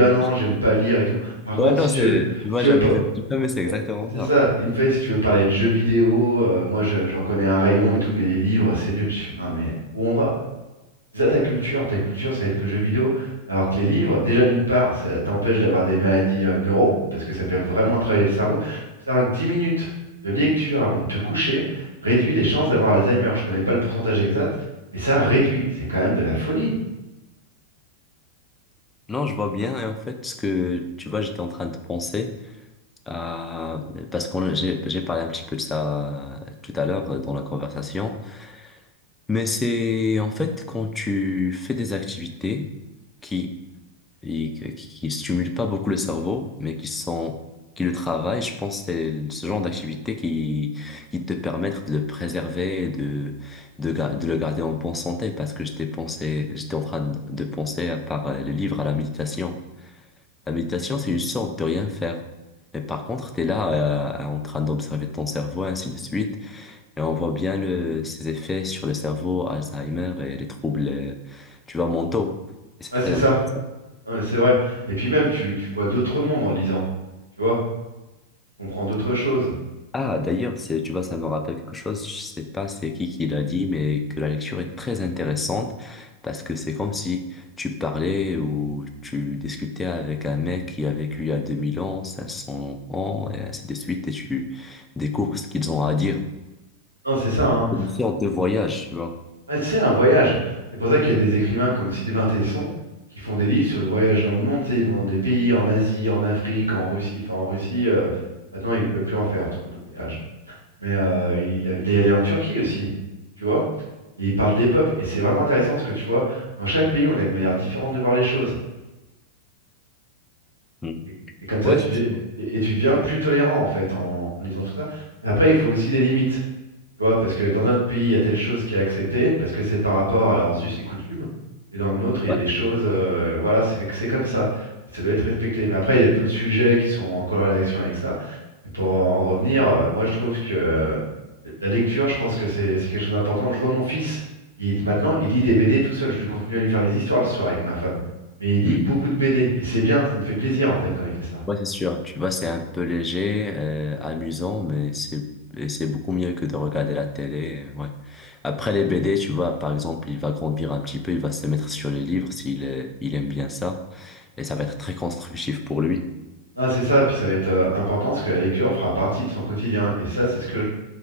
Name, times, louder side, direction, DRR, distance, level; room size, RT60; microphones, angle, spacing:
voice 1, 0.0-2.1 2.6-2.9 4.1-10.3 11.1-18.8 19.1-19.9 20.2-24.4 24.9-26.7 72.9-73.3 74.1-76.8 77.4-77.6 78.6-79.5 97.0-97.7 99.5-102.7 103.1-108.1 108.5-110.2 110.8-112.9 113.4-113.6 114.2-118.5 121.5-122.0 122.4-126.4 127.0-131.2 131.7-134.7 134.9-138.4 138.7-141.0 141.6-144.2 144.6-148.0 148.4-151.4 166.5-170.6, right 1 dB, 80° right, -6 dB, 1.4 m, -21 dB
voice 2, 1.6-4.3 29.1-32.4 33.1-38.7 39.3-42.7 43.2-43.5 44.2-47.4 47.8-59.6 59.8-59.9 60.5-62.2 62.7-72.4 72.8-73.3 79.9-96.2 97.7-99.2 120.8-121.1 121.6-122.2 132.3-132.5 148.6-149.1 151.5-166.1, left 4 dB, 15° left, 5 dB, 0.4 m, -27 dB
3.9 x 2.6 x 3.5 m, 1.0 s
figure-of-eight pair, 90°, 0 cm